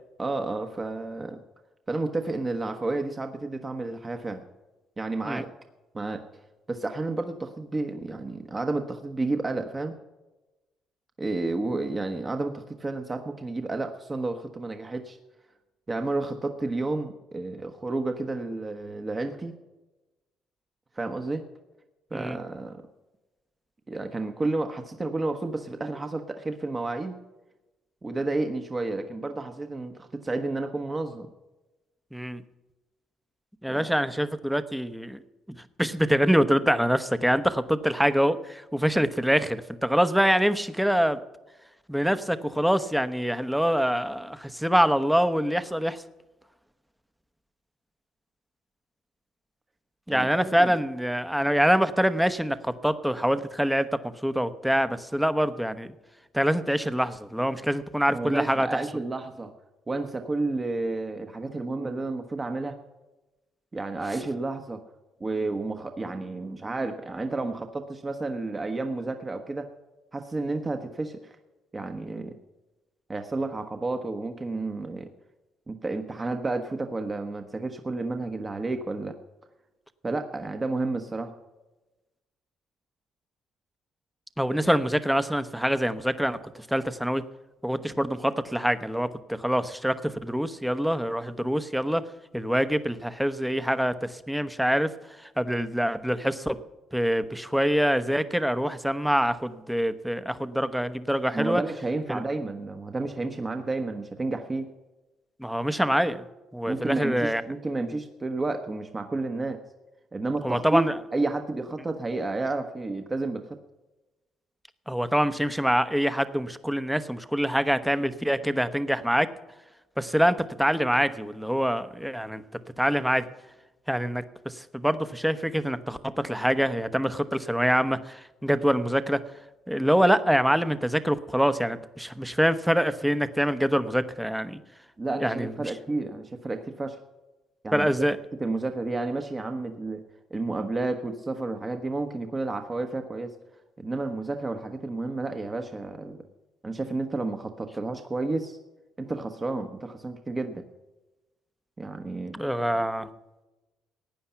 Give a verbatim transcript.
اه اه ف... فانا متفق ان العفويه دي ساعات بتدي طعم للحياه فعلا. يعني امم. معاك معاك. بس احيانا برضو التخطيط بي... يعني عدم التخطيط بيجيب قلق، فاهم؟ إيه و... يعني عدم التخطيط فعلا ساعات ممكن يجيب قلق، خصوصا لو الخطه ما نجحتش. يعني مره خططت اليوم إيه خروجه كده ل- لعيلتي، فاهم قصدي؟ ف امم. يعني كان كل ما حسيت ان كل مبسوط، بس في الاخر حصل تاخير في المواعيد، وده ضايقني شويه. لكن برضه حسيت ان التخطيط ساعدني ان انا اكون منظم. امم. يا باشا انا شايفك دلوقتي مش بتغني وترد على نفسك، يعني انت خططت الحاجه اهو وفشلت في الاخر، فانت خلاص بقى يعني امشي كده بنفسك وخلاص، يعني اللي هو سيبها على الله واللي يحصل يحصل. يعني انا فعلا، يعني انا يعني انا محترم ماشي انك خططت وحاولت تخلي عيلتك مبسوطه وبتاع، بس لا برضه يعني انت لازم تعيش اللحظه، اللي هو مش لازم تكون عارف هو كل حاجه ماشي اعيش هتحصل. اللحظه وانسى كل الحاجات المهمه اللي انا المفروض اعملها. يعني اعيش اللحظه و- ومخ... يعني مش عارف. يعني انت لو ما خططتش مثلا لايام مذاكره او كده، حاسس ان انت هتتفشخ. يعني هيحصل لك عقبات، وممكن انت امتحانات بقى تفوتك، ولا ما تذاكرش كل المنهج اللي عليك، ولا. فلا يعني ده مهم الصراحه. او بالنسبه للمذاكره مثلا، في حاجه زي المذاكره انا كنت في ثالثه ثانوي ما كنتش برضه مخطط لحاجه، اللي هو كنت خلاص اشتركت في الدروس يلا روح الدروس يلا، الواجب الحفظ اي حاجه تسميع مش عارف، قبل ال- قبل الحصه ب- بشويه اذاكر اروح اسمع اخد اخد درجه اجيب درجه ما هو ده حلوه. مش هينفع دايما، ما هو ده مش هيمشي معاك دايما، مش هتنجح فيه. ما هو مشى معايا وفي ممكن ما يمشيش الاخر. ممكن ما يمشيش طول الوقت، ومش مع كل الناس. انما هو التخطيط طبعا اي حد بيخطط هي- هيعرف يلتزم بالخطه. هو طبعا مش هيمشي مع اي حد ومش كل الناس ومش كل حاجه هتعمل فيها كده هتنجح معاك، بس لا انت بتتعلم عادي، واللي هو يعني انت بتتعلم عادي. يعني انك بس برضه في شايف فكره انك تخطط لحاجه، يعني تعمل خطه لثانويه عامه، جدول مذاكره، اللي هو لا يا معلم انت ذاكر وخلاص، يعني انت مش مش فاهم فرق في انك تعمل جدول مذاكره يعني. لا انا يعني شايف فرق مش كتير، انا شايف فرق كتير فشخ. يعني فرق بالذات في ازاي. حته المذاكره دي، يعني ماشي يا عم، ال- المقابلات والسفر والحاجات دي ممكن يكون العفويه فيها كويسه. انما المذاكره والحاجات المهمه لا يا باشا. انا شايف ان انت لما خططتلهاش كويس، انت الخسران، انت الخسران كتير جدا يعني. آه،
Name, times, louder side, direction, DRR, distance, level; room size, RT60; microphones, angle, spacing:
voice 1, 0.2-1.4 1.9-4.4 5.0-5.5 5.9-6.4 6.7-9.9 11.2-15.2 15.9-19.5 20.9-21.4 22.1-22.8 23.9-27.2 28.0-31.3 33.7-33.9 50.1-50.7 58.1-59.5 59.9-62.7 63.7-64.8 65.2-69.7 70.1-71.4 71.7-72.3 73.1-75.1 75.7-79.1 80.0-81.3 101.3-104.7 106.7-109.6 110.1-110.8 111.1-113.4 135.0-137.0 137.6-137.9 138.4-140.0 140.3-143.3 143.8-146.2 146.6-148.6 149.0-150.6 151.8-152.4, right 2 dB, 25° right, 5 dB, 1.1 m, -31 dB
voice 2, 32.1-32.4 33.6-35.2 35.8-41.2 41.9-46.0 50.1-55.9 56.3-58.8 84.4-86.4 86.7-87.2 87.6-92.0 92.3-94.9 95.4-96.6 96.9-101.6 102.1-102.2 105.4-106.2 106.5-107.4 110.4-110.9 114.9-119.3 120.0-122.4 122.8-123.3 123.9-129.2 129.7-134.6 135.2-135.5 137.7-138.2 152.3-153.1, equal, 5° right, 12 dB, 0.9 m, -25 dB
16.0 x 9.4 x 5.7 m, 1.1 s
cardioid pair, 90°, 0 cm